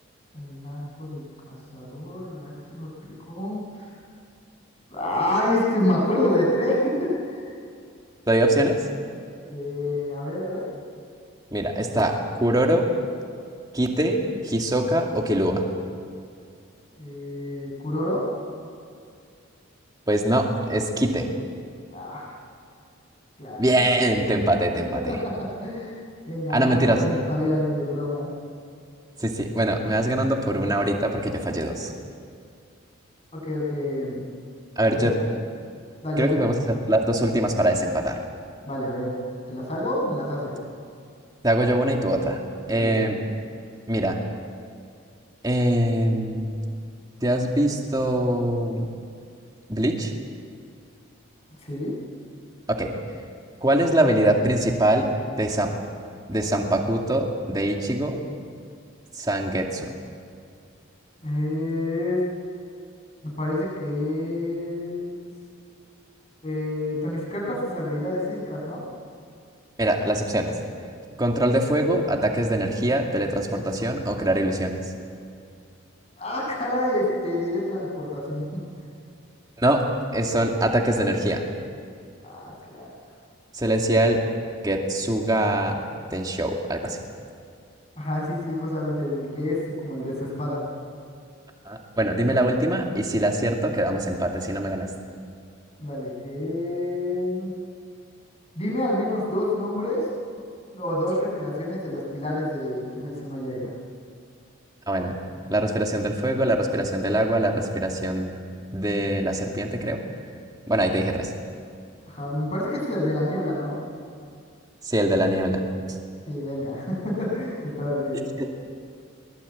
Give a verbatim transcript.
Semáforo caçador, Arturo Picón. Ah, este me acuerdo de tres. ¿Te doy opciones? Eh, a ver. Mira, está Kuroro, Kite, Hisoka o Killua. Eh, ¿Kuroro? Pues no, es Kite. Ah, ya. Bien, te empaté, te empaté. Ah, no, mentiras. Sí, sí, bueno, me vas ganando por una horita porque yo fallé dos. Ok, ok. A ver, yo vale, creo que vamos a hacer las dos últimas para desempatar. Vale, vale. ¿Te las hago o me las haces? Te hago yo una y tú otra. Eh, mira. Eh, ¿Te has visto Bleach? Sí. Ok. ¿Cuál es la habilidad principal de, Sam, de Zanpakuto de Ichigo Zangetsu? Eh, me parece que es eh, tonificar con sus habilidades físicas, ¿no? Mira, las opciones: control de fuego, ataques de energía, teletransportación o crear ilusiones. Ah, caray, este, teletransportación. No, son ataques de energía. Ah, claro. Se le decía el Getsuga Tenshou, algo así. Ajá, sí, sí, justamente, que es como el de su espada. Bueno, dime la última y si la acierto quedamos empate, si no me ganas. Vale, eh... dime al menos dos nombres o dos respiraciones de los pilares de Kimetsu no Yaiba. Ah, bueno, la respiración del fuego, la respiración del agua, la respiración de la serpiente, creo. Bueno, ahí te dije tres. Ajá, me parece que es el de la niebla, ¿no? Sí, el de la niebla. Sí, venga.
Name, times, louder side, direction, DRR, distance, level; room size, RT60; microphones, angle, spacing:
voice 1, 0.3-3.6 4.9-7.5 9.5-10.6 16.9-18.2 21.9-22.3 23.4-24.3 24.8-28.3 33.3-34.2 34.8-35.2 36.0-36.5 38.7-39.2 39.5-40.5 42.7-43.0 51.6-51.9 61.2-62.2 63.2-65.1 66.4-68.8 76.2-78.6 82.2-82.9 88.0-90.6 95.8-97.5 98.5-100.0 100.7-103.7 112.1-113.8 116.3-118.3, left 1 dB, 30° left, -3 dB, 7.7 m, -28 dB
voice 2, 8.3-8.8 11.5-12.8 13.7-14.2 14.4-15.6 20.1-21.3 23.6-25.2 26.5-27.0 29.2-31.9 34.8-35.1 36.2-36.5 36.9-38.2 41.4-42.4 42.7-43.2 43.9-44.2 45.4-46.5 47.2-48.9 49.7-50.1 52.7-52.9 53.6-55.1 55.4-55.7 56.3-58.2 59.2-59.9 69.8-70.5 71.2-74.8 79.6-79.8 80.1-81.4 83.6-84.2 84.6-85.8 86.1-87.0 91.7-94.9 104.9-105.2 105.5-108.3 108.7-110.0 110.7-111.3 114.8-115.7, right 1 dB, 20° right, 1 dB, 2.4 m, -23 dB
23.0 x 22.0 x 8.6 m, 2.3 s
head